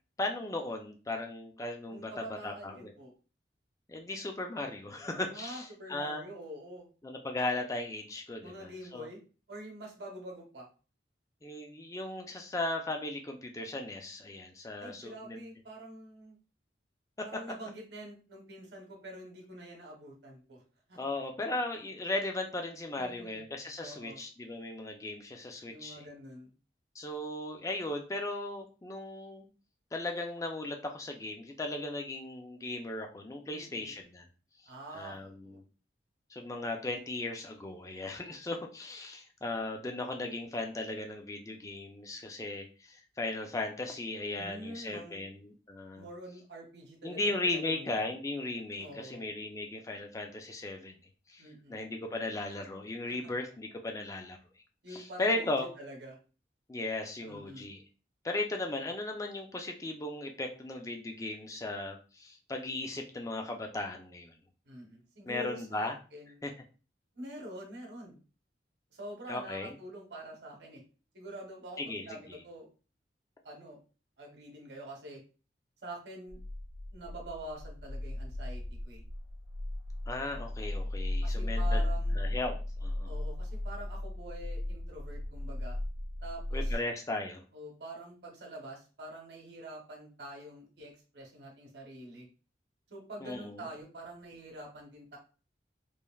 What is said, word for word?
Pa'nong noon, parang tayo nung Nung bata-bata pa nakaraan, yun kami, po. eh, di Super Mario. Ah, Super Ah, Mario, oo. na napaghahalata yung age ko, 'di Mga ba? Game So Boy or yung mas bago-bago pa? Eh, yung sa sa family computer sa NES, ayan, sa Ay Sup grabe, Ninte parang parang nabanggit na 'yan nung pinsan ko pero hindi ko na 'yan naabutan po. Oo, pero i relevant pa rin si Mario ngayon Mm, kasi sa oo. Switch, 'di ba may mga game siya sa Yung Switch, eh. mga gano'n. So, ayun, pero nung talagang namulat ako sa game, 'di talaga naging gamer ako nung Mm. PlayStation na. Ah, Um, oo. so mga twenty years ago, ayan. So, ah, dun ako naging fan talaga ng video games kasi Final Fantasy, ayan, yung Hmm, ang seven, ah, more on R-P-G talaga hindi yung po remake, ah, hindi yung remake kasi oo. may remake yung Final Fantasy seven, eh, na Mm. hindi ko pa nalalaro. Yung Rebirth hindi ko pa nalalaro, eh. Yung Pero parang ito O-G talaga. yes, yung Mm. O-G. Pero ito naman, ano naman yung positibong epekto ng video game sa pag-iisip ng mga kabataan ngayon? Mm, siguro Meron ba? sa'kin meron, meron. Sobra Okey. nakakatulong para sa'kin, eh. Sigurado po ako 'pag Sige, sinabi ko sige. 'to, ano, agree din kayo kasi sa'kin nababawasan talaga yung anxiety ko, eh. Ah, okey, okey. So, Kasi mental parang na health, oo. oo, kasi parang ako po, eh, introvert kumbaga. Uy, Tapos parehas tayo. oo, parang 'pag sa labas parang nahihirapan tayong i-express yung ating sarili. So, 'pag gano'n Mm. tayo parang nahihirapan din ta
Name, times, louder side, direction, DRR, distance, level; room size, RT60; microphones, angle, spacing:
voice 1, 0.2-2.9 3.9-6.2 7.0-9.1 11.4-15.4 17.2-17.3 21.0-26.0 27.0-29.5 29.9-34.3 34.9-35.6 36.3-46.0 47.0-51.0 51.3-54.4 54.9-55.7 56.7-57.8 58.2-64.3 65.3-66.0 66.4-66.5 69.3-69.8 71.8-72.4 80.1-83.1 86.5-87.4 93.2-93.7, left 2 dB, 20° left, 3 dB, 0.4 m, -37 dB
voice 2, 1.9-3.1 5.3-6.9 8.4-9.2 9.5-10.7 14.8-16.4 17.2-20.6 20.9-21.0 23.0-23.4 23.8-24.2 25.7-26.5 33.5-33.9 34.7-35.6 44.4-45.3 45.9-47.9 48.8-49.2 51.4-51.8 53.1-53.3 54.8-56.2 57.2-57.7 64.6-66.4 67.1-68.2 68.9-70.8 71.1-72.7 73.4-73.8 74.2-75.2 75.8-76.4 76.9-79.0 81.2-82.2 83.0-85.8 86.2-86.8 87.5-92.3 92.9-95.2, right 1 dB, 65° right, 0 dB, 0.9 m, -46 dB
sound 1, 76.3-86.8, left 1 dB, 80° left, 0.4 m, -35 dB
3.1 x 2.5 x 2.3 m, 0.36 s
head